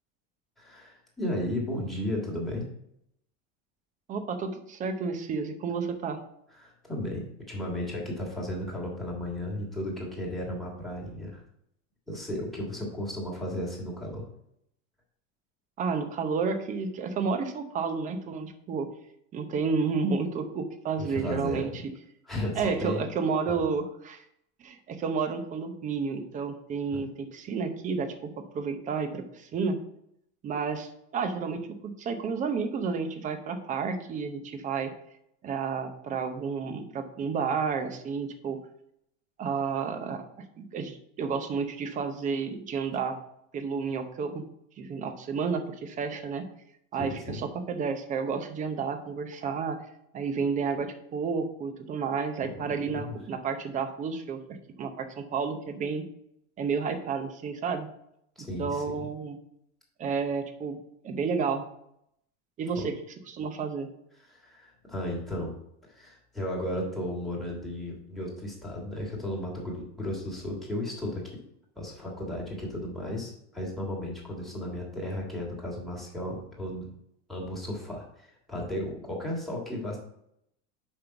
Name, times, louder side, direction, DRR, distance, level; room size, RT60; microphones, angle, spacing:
voice 1, 0.6-2.7 6.5-11.4 12.1-14.2 21.0-21.8 22.3-23.0 23.5-23.6 26.9-27.0 47.0-47.4 52.4-53.2 58.4-59.1 62.7-62.9 64.2-65.6 65.9-71.3 71.8-76.9 77.3-80.0, left 1 dB, ahead, -2 dB, 1.7 m, -34 dB
voice 2, 4.1-6.2 15.8-18.9 19.3-21.8 22.5-24.2 24.6-29.8 30.4-34.9 35.4-38.6 39.4-40.2 40.6-43.2 43.5-44.4 44.8-46.4 46.9-49.8 50.1-56.0 56.6-57.9 58.6-59.4 60.0-60.8 61.0-61.6 62.6-62.9 63.3-63.9, right 5 dB, 20° right, 8 dB, 0.6 m, -31 dB
5.5 x 5.2 x 5.8 m, 0.75 s
supercardioid pair, 165°, 37 cm